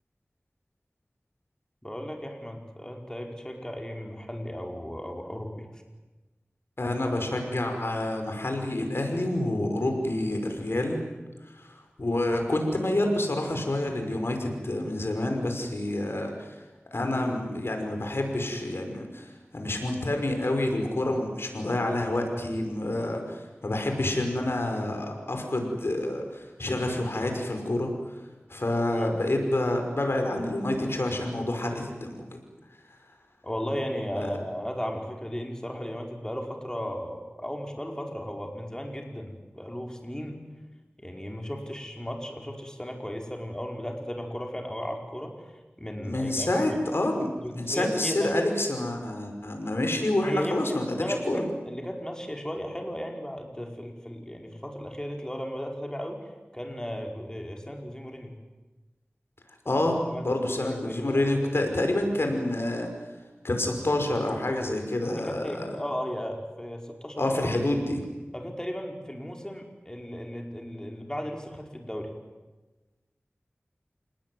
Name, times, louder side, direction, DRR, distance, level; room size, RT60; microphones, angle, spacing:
voice 1, 1.8-5.7 28.9-29.2 33.4-40.3 41.0-45.3 45.8-46.6 47.4-48.3 50.2-56.2 56.5-58.4 59.7-60.2 60.6-61.3 65.2-67.2 68.3-72.1, equal, 15° left, 2 dB, 5.2 m, -35 dB
voice 2, 6.8-11.0 11.5-11.7 12.0-16.5 16.9-27.9 28.5-32.4 34.2-34.3 46.0-51.5 59.7-62.9 63.4-65.7 67.2-68.0, left 1 dB, 70° left, 4 dB, 5.6 m, -28 dB
28.0 x 19.0 x 9.5 m, 1.2 s
wide cardioid pair, 40°, 4 cm